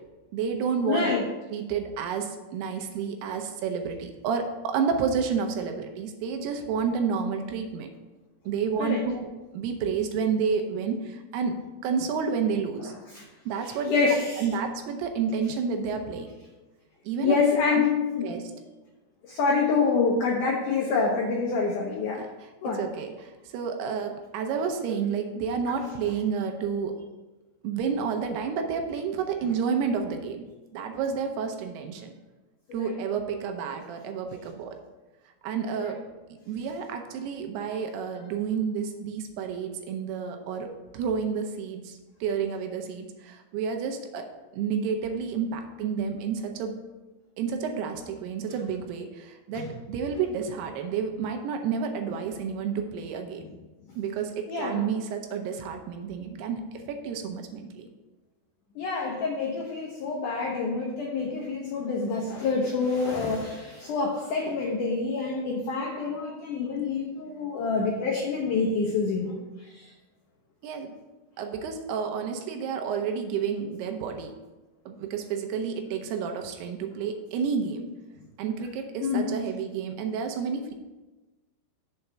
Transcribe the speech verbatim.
They don't want to be Right. treated as nicely as celebrity or on the position of celebrities. They just want a normal treatment. They want to Correct. be praised when they win and consoled when they lose. That's what they want, and Yes. that's with the intention that they are playing. Even if Yes, and guest. sorry to cut that. Please uh, continue. Sorry, sorry. Yeah. Yeah, Go it's on. okay. So, uh, as I was saying, like they are not playing uh, to win all the time, but they are playing for the enjoyment of the game. That was their first intention, to Right. ever pick a bat or ever pick a ball. And uh, Right. we are actually by uh, doing this these parades in the or throwing the seeds, tearing away the seeds, we are just uh, negatively impacting them in such a in such a drastic way, in such a big way, that they will be disheartened. They might not never advise anyone to play a game, because it can Yeah. be such a disheartening thing. It can affect you so much mentally. Yeah, it can make you feel so bad, you know, it can make you feel so disgusted, so uh, so upset mentally, and in fact, you know, it can even lead to uh, depression in many cases, you know. Yeah, uh, because uh, honestly, they are already giving their body, uh, because physically it takes a lot of strength to play any game, and cricket is such a Hmm. heavy game, and there are so many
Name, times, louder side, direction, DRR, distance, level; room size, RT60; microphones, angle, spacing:
voice 1, 0.3-1.0 1.5-7.9 8.5-11.6 11.8-12.9 13.5-16.3 17.1-17.4 17.8-17.9 18.2-18.4 22.2-22.3 22.6-27.0 27.6-30.4 30.7-32.1 32.7-34.8 35.4-36.0 36.5-44.3 44.5-46.8 47.4-53.4 54.0-56.6 56.9-57.9 70.6-70.9 71.4-74.3 74.9-77.9 78.4-80.7, right 6 dB, 80° right, 5 dB, 2.6 m, -30 dB
voice 2, 0.9-1.2 8.8-9.0 13.1-13.2 13.6-14.5 17.2-18.6 19.2-22.2 22.6-22.9 32.7-33.0 35.8-35.9 49.5-49.7 53.4-53.5 54.5-54.8 58.8-69.9 79.0-79.4, left 4 dB, 90° left, -1 dB, 1.8 m, -27 dB
7.0 x 4.4 x 6.5 m, 1.1 s
omnidirectional pair, 4.9 m